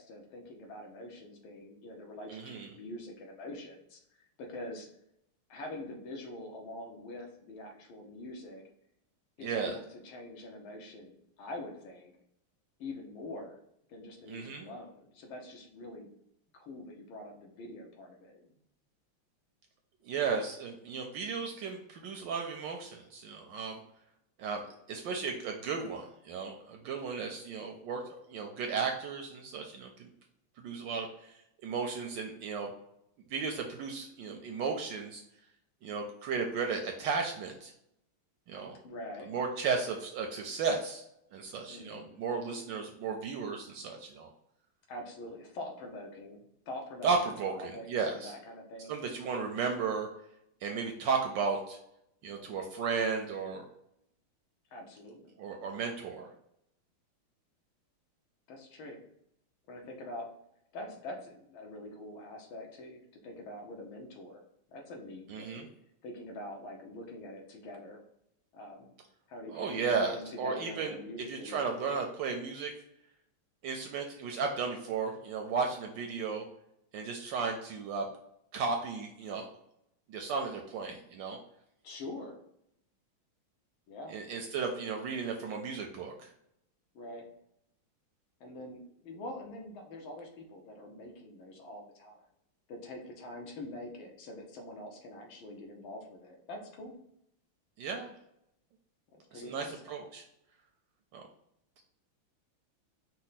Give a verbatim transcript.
of thinking about emotions being, you know, the relationship mm-hmm. of music and emotions, because having the visual along with the actual music is yeah. able to change an emotion, I would think, even more than just the music mm-hmm. alone. So that's just really cool that you brought up the video part of it. Yes, and, you know, videos can produce a lot of emotions, you know, um, uh, especially a, a good one, you know, a good one that's, you know, worked, you know, good actors and such, you know, can produce a lot of emotions, and, you know, videos that produce, you know, emotions, you know, create a better attachment, you know, right. more chance of, of success and such, you know, more listeners, more viewers and such, you know. Absolutely. Thought-provoking. Thought-provoking. Thought-provoking, yes. That kind of thing. Something that you want to remember and maybe talk about, you know, to a friend or absolutely or, or mentor. That's true. When I think about, that's that's a really cool aspect too, to think about with a mentor. That's a neat thing. Mm-hmm. Thinking about like looking at it together. Um, how do you oh yeah. Or even if you're trying to learn how to play music instrument, which I've done before, you know, watching a video and just trying to uh, copy, you know, the song that they're playing, you know. Sure. Yeah. Instead of, you know, reading it from a music book. Right. And then, well, and then there's all those people that are making those all the time, that take the time to make it so that someone else can actually get involved with it. That's cool. Yeah. That's it's a nice approach. Oh.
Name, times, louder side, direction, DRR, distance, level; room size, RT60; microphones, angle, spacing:
voice 1, 0.0-4.9 5.5-8.6 9.4-12.1 12.8-13.6 13.9-16.1 16.5-18.6 38.8-39.4 41.7-42.3 44.9-49.0 54.7-55.3 58.5-59.0 59.7-60.2 60.7-64.4 64.7-65.7 66.0-68.0 68.5-68.9 69.3-71.7 81.8-82.4 83.9-84.2 86.9-87.3 88.4-92.2 92.7-96.9 99.1-99.8, left 1 dB, 75° left, 1 dB, 1.7 m, -45 dB
voice 2, 2.3-2.7 9.4-9.8 14.3-14.7 20.0-23.8 24.4-24.6 24.9-28.0 28.3-30.1 30.6-32.7 33.3-35.2 35.8-37.7 38.5-38.8 39.2-41.0 41.3-44.3 47.0-48.3 48.9-50.1 50.6-51.8 52.2-53.6 55.4-56.3 65.3-65.7 69.5-70.9 71.3-72.7 73.6-76.4 76.9-78.1 78.5-79.5 80.1-81.4 84.1-86.3 97.8-98.1 99.3-100.2 101.1-101.2, right 5 dB, 75° right, 3 dB, 1.1 m, -34 dB
5.3 x 2.2 x 4.0 m, 0.76 s
omnidirectional pair, 2.3 m